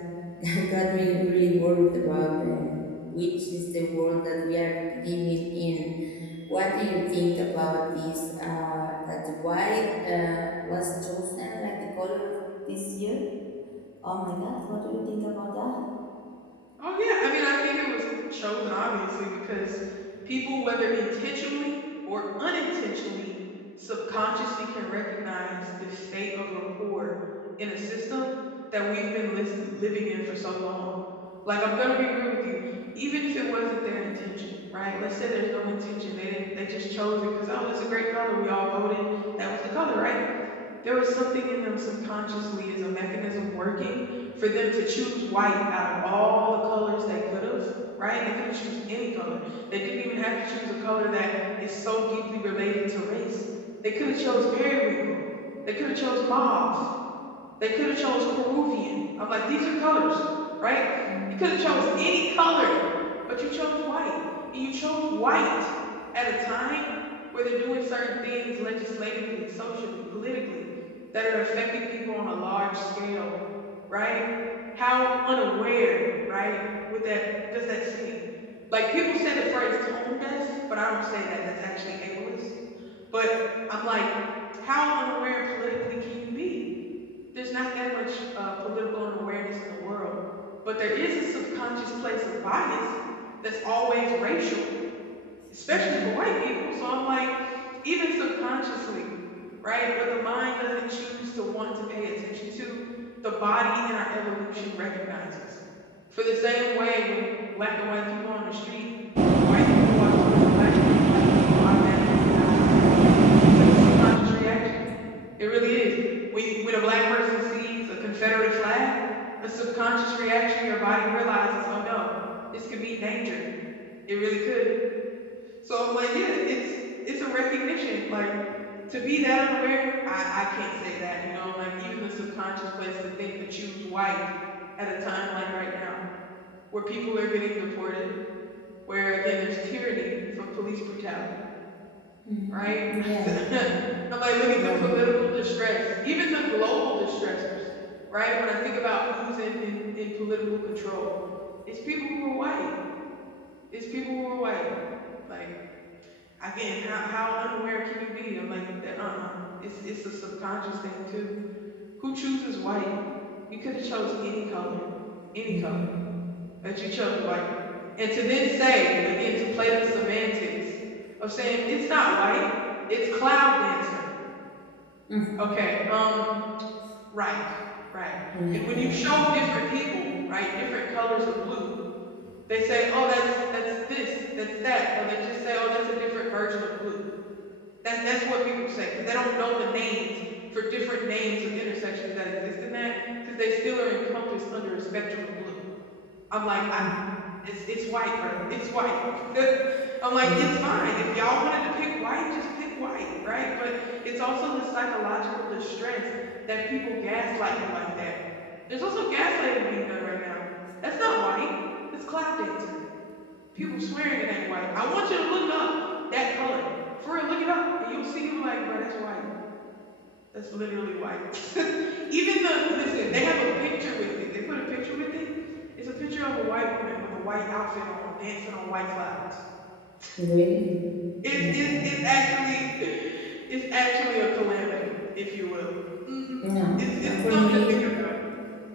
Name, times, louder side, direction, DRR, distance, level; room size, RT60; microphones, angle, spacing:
voice 1, 0.3-12.4 12.7-13.3 14.0-15.9 54.3-54.4 61.1-61.4 61.6-61.8 91.8-91.9 95.7-96.0 113.9-114.4 115.7-115.8 142.2-143.7 144.6-145.0 165.5-166.0 175.1-175.3 178.3-179.3 196.8-197.0 200.2-200.9 213.6-213.7 223.1-223.2 230.2-230.8 231.3-231.9 236.4-238.0, left 1 dB, 20° left, -3 dB, 1.2 m, -28 dB
voice 2, 16.8-18.0 18.3-19.8 20.3-21.8 22.1-23.3 23.8-27.1 27.6-28.3 28.7-30.9 31.5-40.2 40.8-47.7 48.0-53.4 53.8-55.2 55.7-56.9 57.6-60.2 60.6-60.8 61.4-62.8 63.3-64.1 64.5-65.7 66.1-66.9 67.3-70.6 71.1-73.4 73.9-74.2 74.7-76.6 76.9-78.2 78.7-82.5 83.1-83.3 83.7-84.1 84.6-86.6 87.3-90.2 90.6-92.9 93.4-94.6 95.5-97.6 97.8-99.1 99.6-102.8 103.2-105.6 106.1-108.8 109.5-112.9 113.5-114.9 115.4-118.9 119.4-122.1 122.5-123.5 124.1-124.7 125.6-126.7 127.0-128.4 128.9-134.2 134.8-136.0 136.7-138.1 138.9-141.4 142.5-143.6 144.1-147.7 148.1-151.1 151.7-152.7 153.7-154.7 155.2-155.5 156.4-161.3 162.0-162.9 163.6-164.8 165.3-165.8 166.6-167.4 168.0-170.7 171.2-172.4 172.9-174.1 175.4-176.3 177.1-177.6 177.9-178.2 178.5-181.8 182.5-183.6 183.9-187.0 187.8-190.2 190.5-192.9 193.2-195.6 196.3-196.8 197.4-206.0 206.5-208.1 208.7-210.4 210.8-211.5 212.1-212.8 213.5-215.7 216.1-216.6 217.0-219.2 220.3-225.2 225.8-229.4 230.0-230.2 231.2-235.7 236.1-236.4 236.8-238.1, equal, 10° right, -9 dB, 2.6 m, -28 dB
sound 1, 109.2-114.2, right 3 dB, 30° right, 0.4 m, -18 dB
15.5 x 6.6 x 4.7 m, 2.4 s
head